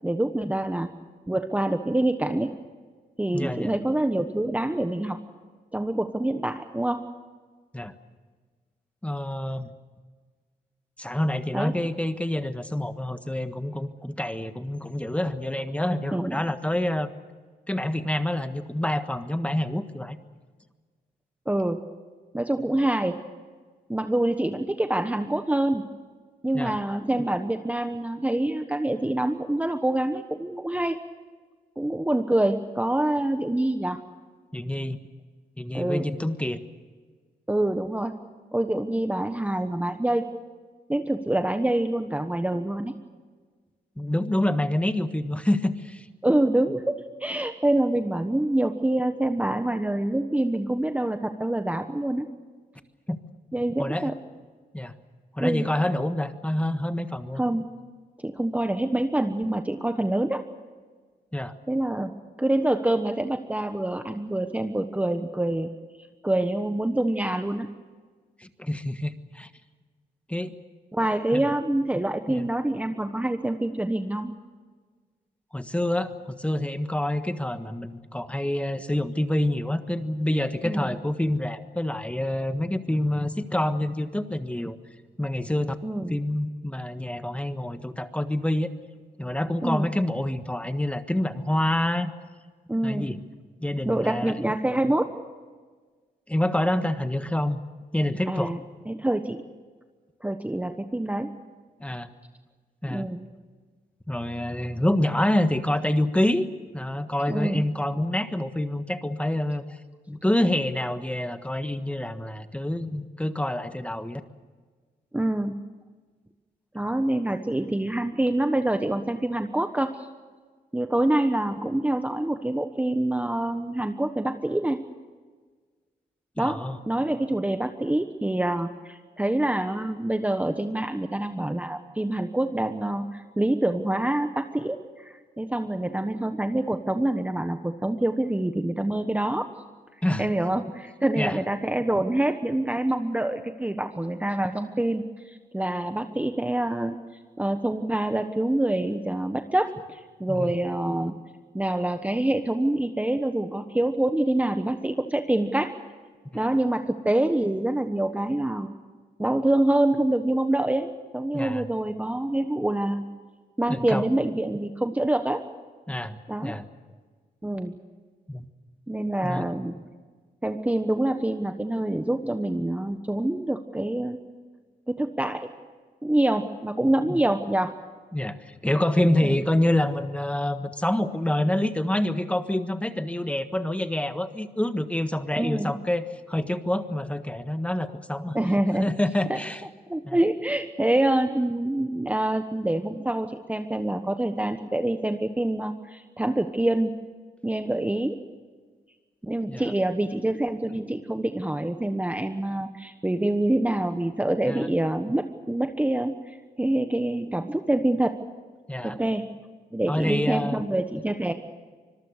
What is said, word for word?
để giúp người ta là vượt qua được những cái nghịch cảnh ấy. Thì Dạ, chị dạ. thấy có rất là nhiều thứ đáng để mình học trong cái cuộc sống hiện tại, đúng không? Dạ. Ờ, sẵn hồi nãy chị nói Đấy. cái cái cái gia đình là số một, hồi xưa em cũng cũng cũng cày cũng cũng dữ á, hình như là em nhớ hình như hồi đó Ừ. là tới ờ, cái bản Việt Nam á là hình như cũng ba phần giống bản Hàn Quốc thì phải. Ừ, nói chung cũng hài. Mặc dù thì chị vẫn thích cái bản Hàn Quốc hơn, nhưng Dạ. mà xem bản Việt Nam à, thấy các nghệ sĩ đóng cũng rất là cố gắng ấy, cũng cũng hay, cũng cũng buồn cười. Có à, Diệu Nhi nhỉ? Diệu Nhi, Diệu Nhi với Ừ. Dinh Tuấn Kiệt. Ừ, đúng rồi. Ôi Diệu Nhi bà ấy hài mà bà ấy nhây, nên thực sự là bà ấy nhây luôn cả ngoài đời luôn ấy. Đúng đúng là mang cái nét vô phim luôn. Ừ, đúng. Đây là mình bảo như nhiều khi à, xem bà ấy ngoài đời với phim mình không biết đâu là thật đâu là giả nữa luôn á, nhây dễ Hồi đó, sợ. dạ, hồi đó chị Ừ. coi hết đủ không ta, hết, hết, hết mấy phần luôn? Không, chị không coi được hết mấy phần nhưng mà chị coi phần lớn á. Dạ. Thế là cứ đến giờ cơm là sẽ bật ra vừa ăn vừa xem vừa cười cười, cười như muốn rung nhà luôn á. Cái Ngoài cái hình um, thể loại dạ. phim đó thì em còn có hay xem phim truyền hình không? Hồi xưa á, hồi xưa thì em coi cái thời mà mình còn hay ờ, sử dụng tivi nhiều á, cái bây giờ thì cái thời Ừ. của phim rạp với lại ờ, mấy cái phim ờ, sitcom trên YouTube là nhiều. Mà ngày xưa thật, Ừ. phim mà nhà còn hay ngồi tụ tập coi tivi á, thì hồi đó cũng coi mấy Ừ. cái bộ huyền thoại như là Kính Vạn Hoa, Ừ. rồi gì gia đình Đội đặc ờ, biệt nhà xe hai mốt. em có coi đó không ta, hình như không. Gia đình phép thuật. À, thế thời chị, thời chị là cái phim đấy. À, à, Ừ. rồi ờ, lúc nhỏ thì coi Tây Du Ký. Đó, coi coi Ừ. em coi muốn nát cái bộ phim luôn, chắc cũng phải ờ, cứ hè nào về là coi y như rằng là cứ cứ coi lại từ đầu vậy đó. Ừ. Đó nên là chị thì ham phim lắm, bây giờ chị còn xem phim Hàn Quốc cơ. Như tối nay là cũng theo dõi một cái bộ phim ờ, Hàn Quốc về bác sĩ này. Đó, Ờ. nói về cái chủ đề bác sĩ thì ờ, thấy là ờ, bây giờ ở trên mạng người ta đang bảo là phim Hàn Quốc đang ờ, lý tưởng hóa bác sĩ. Thế xong rồi người ta mới so sánh với cuộc sống, là người ta bảo là cuộc sống thiếu cái gì thì người ta mơ cái đó, em hiểu không? Cho nên là Dạ. người ta sẽ dồn hết những cái mong đợi, cái kỳ vọng của người ta vào trong phim, là bác sĩ sẽ ờ, ờ, xông pha ra cứu người ờ, bất chấp, Ừ. rồi ờ, nào là cái hệ thống y tế cho dù có thiếu thốn như thế nào thì bác sĩ cũng sẽ tìm cách. Đó, nhưng mà thực tế thì rất là nhiều cái là đau thương hơn, không được như mong đợi ấy, giống như hôm Dạ. vừa rồi có cái vụ là mang Đình tiền công. đến bệnh viện thì không chữa được á. À. Đó. Dạ. Ừ. Nên là xem phim, đúng là phim là cái nơi để giúp cho mình ờ, trốn được cái cái thực tại cũng nhiều mà cũng ngẫm nhiều nhở. Dạ. Kiểu coi phim Ừ. thì coi như là mình ờ, mình sống một cuộc đời nó lý tưởng hóa, nhiều khi coi phim xong thấy tình yêu đẹp quá nổi da gà quá, ý- ước được yêu, xong ra yêu xong Ừ. cái hơi chớp quất, mà thôi kệ nó nó là cuộc sống mà. Thế ờ, à, để hôm sau chị xem xem là có thời gian chị sẽ đi xem cái phim ờ, Thám Tử Kiên như em gợi ý. Nhưng Dạ. chị ờ, vì chị chưa xem cho nên chị không định hỏi xem là em ờ, review như thế nào, vì sợ sẽ Dạ. bị ờ, mất mất cái, ờ, cái cái cái cảm xúc xem phim thật. Dạ. Ok, để Thôi chị đi thì xem ờ, xong rồi chị chia sẻ.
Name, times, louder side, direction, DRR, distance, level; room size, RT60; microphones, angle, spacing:
voice 1, 0.0-0.9 1.3-2.5 3.2-5.2 5.7-7.0 11.5-11.7 16.1-16.4 21.5-21.8 22.3-23.2 23.9-25.9 26.4-31.0 31.8-34.0 35.7-36.1 37.5-38.1 38.5-40.2 40.9-42.9 46.2-52.3 53.5-54.1 55.4-55.7 57.4-57.7 58.2-60.4 61.7-62.1 62.4-65.7 66.2-67.7 70.9-74.3 80.6-80.9 85.8-86.1 89.6-89.9 92.7-93.1 93.8-95.1 98.3-98.6 98.9-99.4 100.2-101.3 102.9-103.2 107.3-107.6 115.1-115.5 116.7-119.9 120.7-124.8 126.4-139.4 140.2-145.0 145.5-147.0 147.4-151.2 151.5-155.7 156.3-158.7 159.2-163.0 163.6-165.4 166.3-166.6 167.4-167.8 168.9-169.7 170.4-174.2 174.9-175.5 176.0-177.7 179.2-179.4 185.4-185.7 188.3-188.9 189.3-189.4 189.9-196.9 197.4-198.2 199.2-208.2 208.8-209.2 209.7-211.3, right 1 dB, 10° right, 7 dB, 1.2 m, -26 dB
voice 2, 3.3-3.7 7.7-7.9 9.0-9.7 11.0-17.1 17.7-20.2 26.5-26.8 34.5-35.0 35.6-36.6 44.0-46.1 53.1-53.2 53.8-54.1 54.7-54.9 55.3-57.4 61.3-61.5 68.4-69.5 70.3-70.5 71.3-71.5 72.3-72.5 75.5-84.8 85.2-85.8 86.1-88.7 89.2-92.1 92.8-93.2 93.6-94.3 96.3-97.6 97.9-98.5 101.8-102.1 102.8-103.1 104.1-109.6 110.1-114.2 126.4-126.8 140.0-140.3 141.2-141.4 150.3-150.5 156.3-156.5 161.3-161.7 163.7-164.0 165.9-166.6 168.3-168.5 169.2-169.5 177.1-177.2 178.1-188.3 188.8-189.6 190.0-190.2 199.5-199.7 204.4-204.7 208.7-209.0 209.9-210.6, left 1 dB, 5° left, 9 dB, 1.5 m, -27 dB
25.5 x 21.5 x 6.6 m, 1.5 s
cardioid pair, 105°, 17 cm